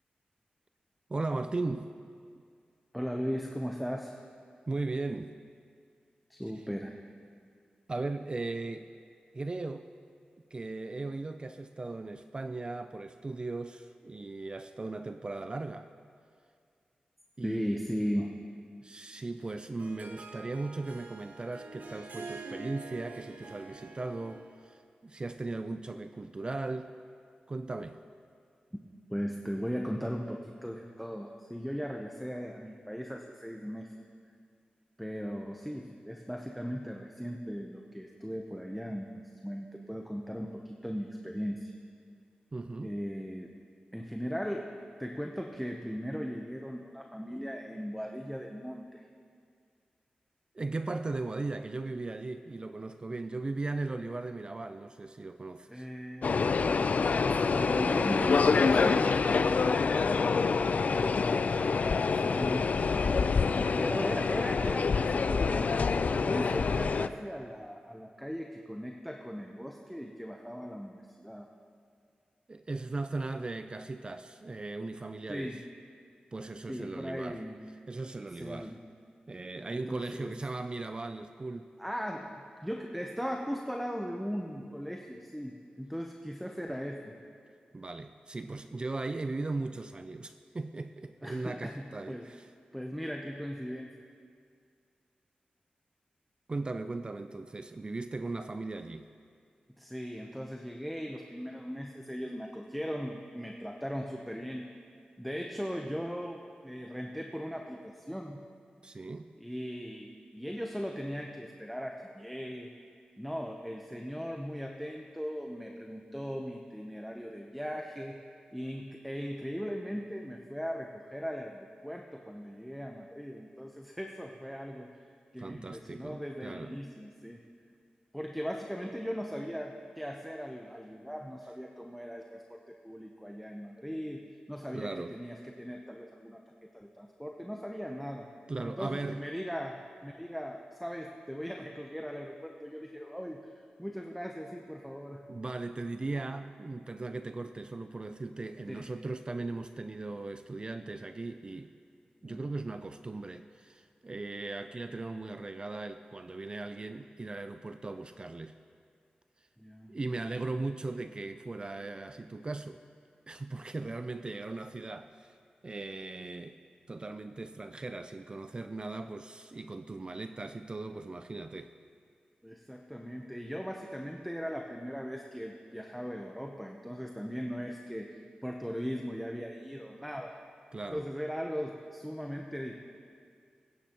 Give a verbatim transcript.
Hola Martín, Hola Luis, ¿cómo estás? muy bien. Súper. A ver, eh, creo que he oído que has estado en España por estudios y has estado una temporada larga. Sí, Y sí. sí, pues me gustaría mucho que me comentaras qué tal fue tu experiencia, qué sitios has visitado, si has tenido algún choque cultural. Cuéntame. Pues te voy a contar un poquito de todo. Sí, yo ya regresé a mi país hace seis meses, pero sí, es básicamente reciente lo que estuve por allá. Entonces, bueno, te puedo contar un poquito de mi experiencia. Ujú. Eh, en general, te cuento que primero llegué donde una familia en Boadilla del Monte. ¿En qué parte de Boadilla? Que yo vivía allí y lo conozco bien. Yo vivía en el Olivar de Mirabal, no sé si lo conoces. Eh, no sé bien, Era casi a la, a la calle que conecta con el bosque y que bajaba a la universidad. Es una zona de casitas eh, unifamiliares. Sí, Pues eso es sí, el por Olivar. Eso es ahí, el Olivar. sí. Eh, hay un colegio que se llama Entonces, Mirabal School. ah, yo estaba justo al lado de un colegio, sí. Entonces quizás era ese. Vale. Sí, pues yo ahí he vivido muchos años. En una casita ahí. Pues, pues mira qué coincidencia. Cuéntame, cuéntame entonces. ¿Viviste con una familia allí? Sí, entonces llegué y los primeros meses ellos me acogieron, me trataron súper bien. De hecho, yo eh, renté por una aplicación. Sí. Y, y ellos solo tenían que esperar a que llegue. No, el señor muy atento me preguntó mi itinerario de viaje y- e increíblemente me fue a recoger al aeropuerto cuando llegué a Madrid. Entonces eso fue algo que me impresionó Fantástico. desde el Claro. inicio, sí. Porque básicamente yo no sabía qué hacer al, al llegar, no sabía cómo era el transporte público allá en Madrid, no sabía que Claro. tenías que tener tal vez alguna tarjeta de transporte, no sabía nada. Claro. A Entonces ver. que me diga, me diga, sabes, te voy a recoger al aeropuerto, yo dije, ay, muchas gracias, sí, por favor. Vale, te diría, perdona que te corte, solo por decirte, eh, Sí, nosotros también hemos tenido estudiantes aquí y yo creo que es una costumbre. Eh, aquí la tenemos muy arraigada el cuando viene alguien ir al aeropuerto a buscarle. ya, Y me alegro mucho de que fuera eh, así tu caso, porque realmente llegar a una ciudad eh, totalmente extranjera, sin conocer nada, pues, y con tus maletas y todo, pues imagínate. exactamente. Y yo básicamente era la primera vez que viajaba a Europa, entonces también no es que por turismo ya había ido, nada. Claro. Entonces era algo sumamente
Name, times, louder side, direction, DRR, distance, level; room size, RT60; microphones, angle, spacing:
voice 1, 1.1-2.0 4.7-5.4 7.9-8.9 9.3-9.9 10.5-15.9 17.4-17.6 18.8-26.9 27.5-28.0 42.5-43.0 50.5-55.9 63.4-63.8 72.5-75.6 76.3-77.4 77.9-78.7 79.3-81.7 87.7-92.5 96.5-99.1 108.8-109.3 125.4-126.8 134.7-135.1 138.5-139.3 145.3-151.7 152.2-158.6 159.9-162.8 163.3-165.4 165.6-166.6 166.9-171.7 180.7-181.1, right 3 dB, 30° right, 9 dB, 0.4 m, -38 dB
voice 2, 2.9-4.2 6.3-7.0 17.4-18.4 29.1-33.9 35.0-41.7 42.8-43.6 43.9-49.0 55.7-63.1 63.8-65.8 66.1-71.5 75.3-75.6 76.7-77.6 78.4-78.8 79.7-80.3 81.8-87.2 91.2-92.3 92.7-93.9 99.8-104.7 105.2-108.5 109.4-112.7 113.2-118.2 118.5-125.0 125.3-127.4 128.1-136.4 136.7-138.3 138.6-145.3 148.7-148.8 152.2-152.4 159.6-160.0 172.4-180.4 180.9-182.7, equal, ahead, 1 dB, 0.7 m, -38 dB
Harp, 19.4-24.7, right 3 dB, 65° right, 1.0 m, -46 dB
sound 1, 56.2-67.1, left 5 dB, 55° left, 0.3 m, -26 dB
20.5 x 10.0 x 3.0 m, 2.2 s
wide cardioid pair, 95°, 3 cm